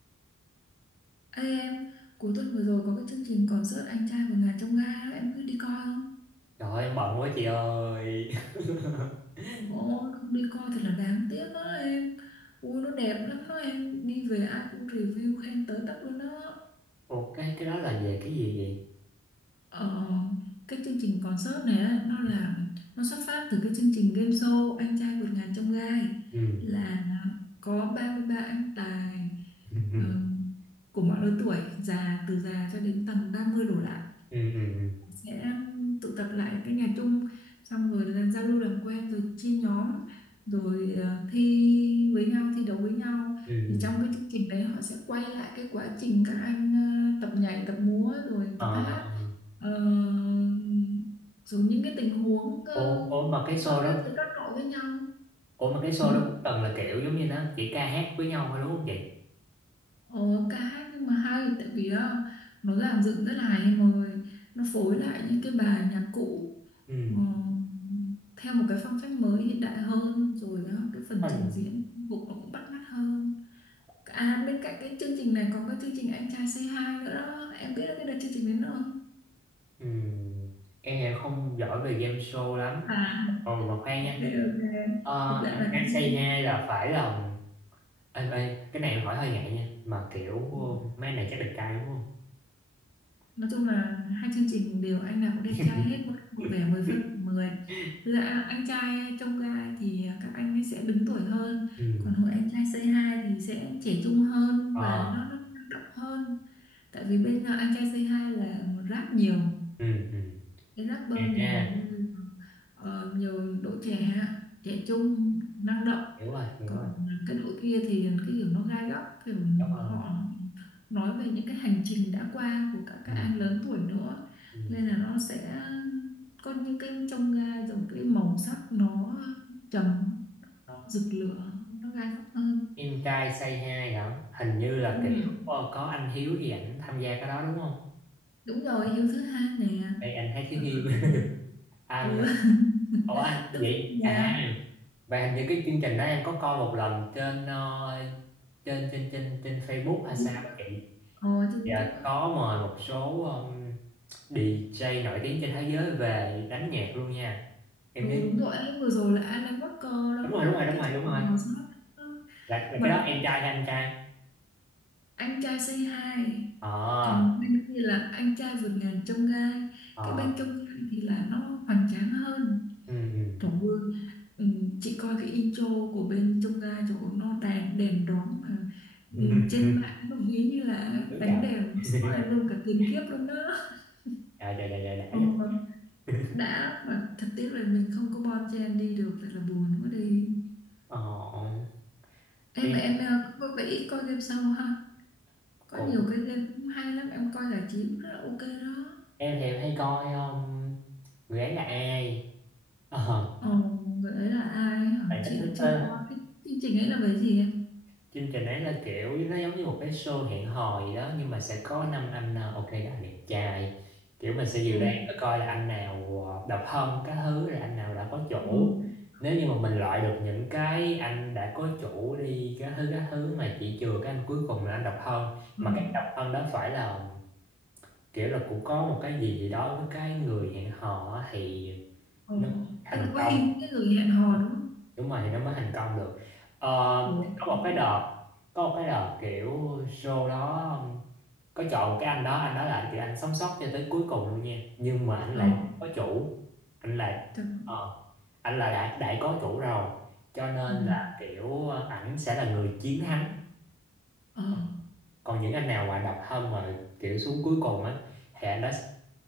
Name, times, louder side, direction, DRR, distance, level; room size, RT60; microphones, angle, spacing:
voice 1, 1.3-6.1 9.6-16.6 19.7-26.3 26.6-29.5 29.9-30.5 30.9-34.1 35.2-49.0 49.6-51.2 51.5-53.2 53.6-55.1 56.0-56.2 60.1-66.5 67.1-73.7 74.1-79.0 82.9-83.4 84.0-86.6 90.6-90.8 93.4-109.7 110.8-130.2 130.7-132.7 134.9-135.3 138.5-140.1 140.7-141.2 142.0-144.4 150.1-150.5 151.2-152.0 158.0-160.6 161.1-161.7 162.0-162.5 162.8-163.0 165.2-166.5 167.0-172.6 173.4-184.2 185.1-185.7 186.3-190.5 192.5-194.8 195.7-199.0 203.4-206.2 206.4-207.7 214.7-215.0 218.5-219.2 225.6-226.0 232.3-234.7 237.1-237.9 245.3-245.7 247.3-247.7 250.7-251.0 254.4-254.8, left 1 dB, 40° left, 2 dB, 0.7 m, -29 dB
voice 2, 6.6-9.1 9.4-9.7 17.1-18.7 26.3-26.6 29.7-30.1 34.3-35.0 43.5-43.9 48.6-49.3 52.7-54.0 55.6-59.0 66.9-67.2 71.2-71.5 79.8-80.5 80.8-82.9 83.5-84.2 85.0-87.4 88.1-92.0 95.5-95.9 96.4-96.5 97.7-97.9 101.8-102.1 104.7-105.1 109.8-110.4 111.1-111.7 116.2-116.9 119.6-120.0 123.1-123.3 124.5-124.7 132.8-135.2 135.5-137.8 140.0-141.2 141.9-142.2 143.1-144.5 145.1-148.1 148.6-150.4 150.7-150.8 151.7-153.8 154.3-157.4 157.9-158.2 160.2-161.3 162.5-163.9 166.6-167.2 170.0-170.3 172.9-173.4 179.1-179.7 181.1-181.4 181.8-182.1 184.4-185.2 186.1-186.4 190.9-191.6 192.6-192.8 195.7-195.9 199.2-200.8 201.3-202.2 202.9-203.3 205.1-205.9 208.1-213.7 214.2-218.7 219.2-227.2 228.1-231.8 232.4-232.5 232.9-233.4 234.3-234.4 235.0-238.1 238.5-241.0 241.6-245.5 245.9-246.3 246.8-247.2 247.7-247.9 248.4-249.9 250.3-253.4 255.2-258.8, equal, 10° right, -6 dB, 2.4 m, -31 dB
8.9 x 3.6 x 6.0 m, 0.68 s
head